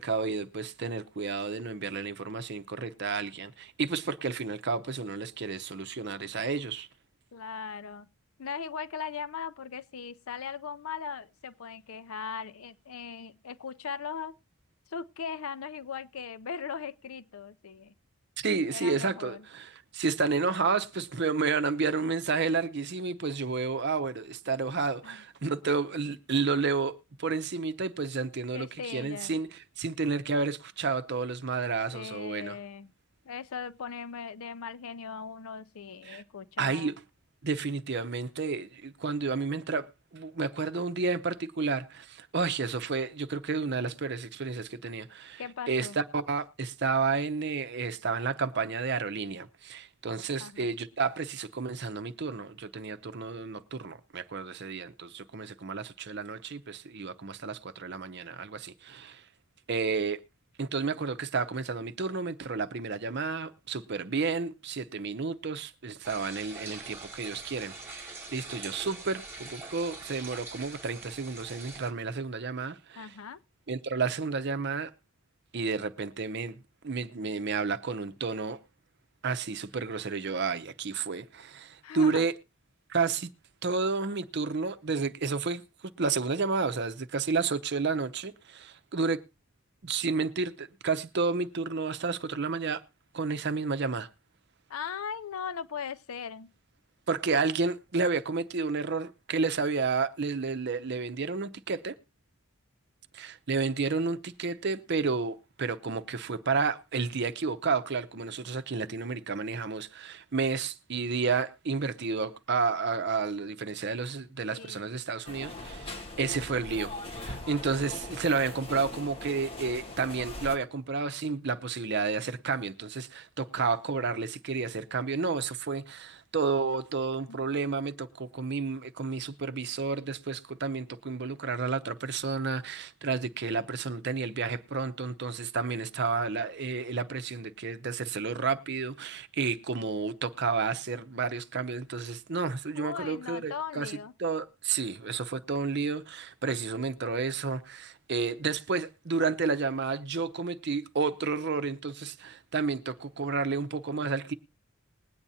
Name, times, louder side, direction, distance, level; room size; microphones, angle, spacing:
voice 1, 0.0-6.9 18.4-26.9 27.2-29.5 29.8-32.6 36.0-36.2 36.6-36.9 37.4-39.9 40.1-45.4 45.7-59.2 59.7-60.2 60.6-73.1 73.7-74.9 75.5-76.6 76.8-78.6 79.2-82.3 82.9-83.3 83.6-89.2 89.8-92.8 93.1-94.1 97.1-101.9 103.1-143.9 144.2-154.3, right 4 dB, 55° right, 0.7 m, -31 dB
voice 2, 7.3-8.1 8.4-14.3 14.9-17.9 18.7-19.4 25.0-25.2 28.5-29.3 31.9-32.9 33.2-36.9 45.4-46.0 50.4-50.7 73.0-73.4 81.8-82.2 94.7-96.5 114.5-114.9 127.3-127.5 142.8-144.1, left 6 dB, 85° left, 0.5 m, -39 dB
sound 1, 66.0-71.9, right 3 dB, 10° right, 2.9 m, -44 dB
sound 2, 115.2-120.6, left 2 dB, 25° left, 1.4 m, -41 dB
20.5 x 8.7 x 2.7 m
head